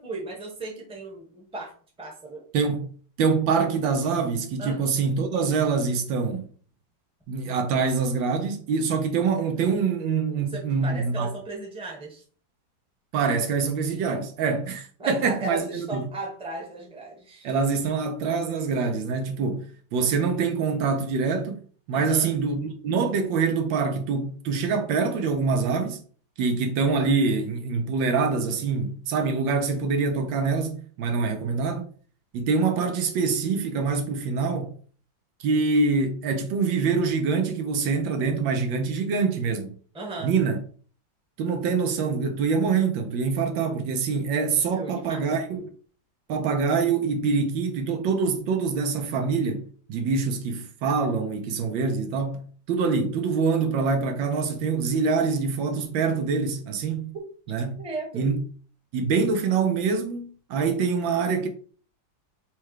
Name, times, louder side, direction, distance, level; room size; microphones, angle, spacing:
voice 1, 0.0-1.7 2.0-2.4 4.6-4.8 10.3-12.2 15.0-17.5 21.9-22.3 39.9-40.3 44.7-45.4 57.8-58.3, right 2 dB, 5° right, 0.9 m, -36 dB
voice 2, 2.5-2.9 3.2-6.5 7.3-11.3 13.1-16.1 17.4-21.6 21.9-26.0 26.4-31.9 32.3-34.7 35.4-39.8 40.2-40.6 41.4-45.7 46.3-57.1 57.5-57.8 58.1-58.5 58.9-61.5, right 5 dB, 80° right, 1.5 m, -25 dB
4.3 x 2.3 x 4.7 m
omnidirectional pair, 2.1 m